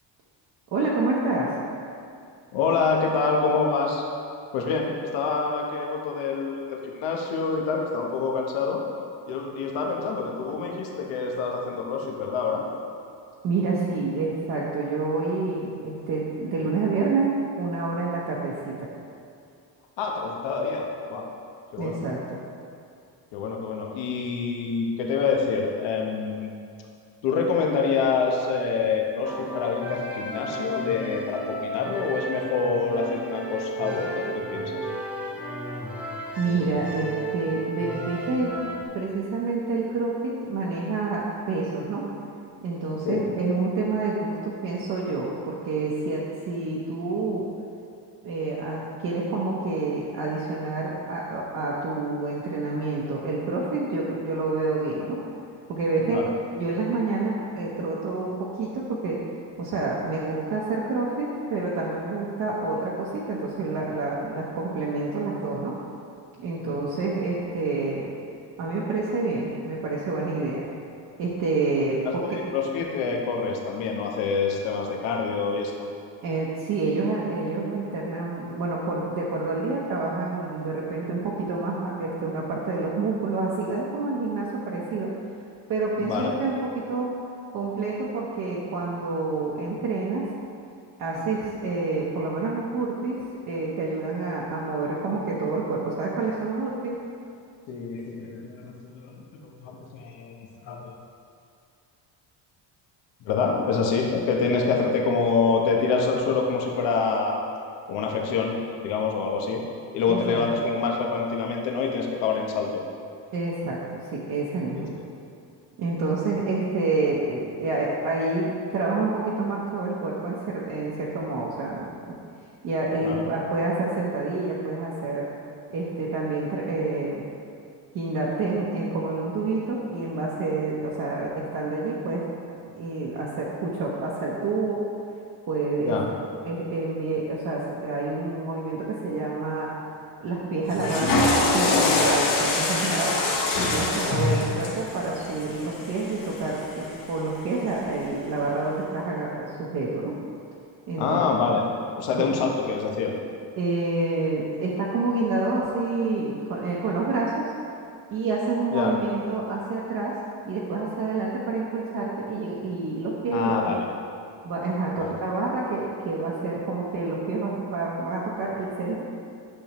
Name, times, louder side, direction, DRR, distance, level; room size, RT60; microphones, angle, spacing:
voice 1, 0.7-1.5 13.4-18.9 21.8-22.4 36.4-38.6 38.9-42.0 42.6-47.5 48.2-55.2 55.7-56.2 56.6-59.2 59.6-65.8 66.4-68.1 68.6-70.6 71.2-72.0 76.2-85.1 85.7-87.1 87.5-90.3 91.0-97.0 110.1-110.5 113.3-114.9 115.8-122.2 122.6-125.2 125.7-127.3 127.9-132.2 132.8-134.8 135.5-136.0 136.4-139.7 140.2-143.2 143.6-150.1 150.9-151.2 152.2-152.3 153.6-157.5 158.1-160.2 160.4-163.8 164.4-169.0, right 3 dB, 45° right, -5 dB, 0.9 m, -28 dB
voice 2, 2.5-4.0 4.5-8.8 9.3-12.6 20.0-21.3 21.7-22.0 23.3-26.6 27.2-34.9 43.0-43.2 56.0-56.3 66.6-66.8 72.0-75.7 86.0-86.3 91.1-91.2 97.7-101.0 103.2-107.4 107.9-108.5 108.8-109.6 109.9-112.8 114.8-114.9 123.0-123.2 135.8-136.0 150.9-151.7 152.0-153.1 158.7-158.9 163.3-163.9 165.0-165.1, left 5 dB, 85° left, 1 dB, 1.1 m, -26 dB
sound 1, 29.2-38.8, right 1 dB, 5° right, 0.5 m, -33 dB
Water / Toilet flush, 140.7-146.9, left 2 dB, 50° left, 1.2 m, -24 dB
9.9 x 6.9 x 3.1 m, 2.4 s
cardioid pair, 180°, 44 cm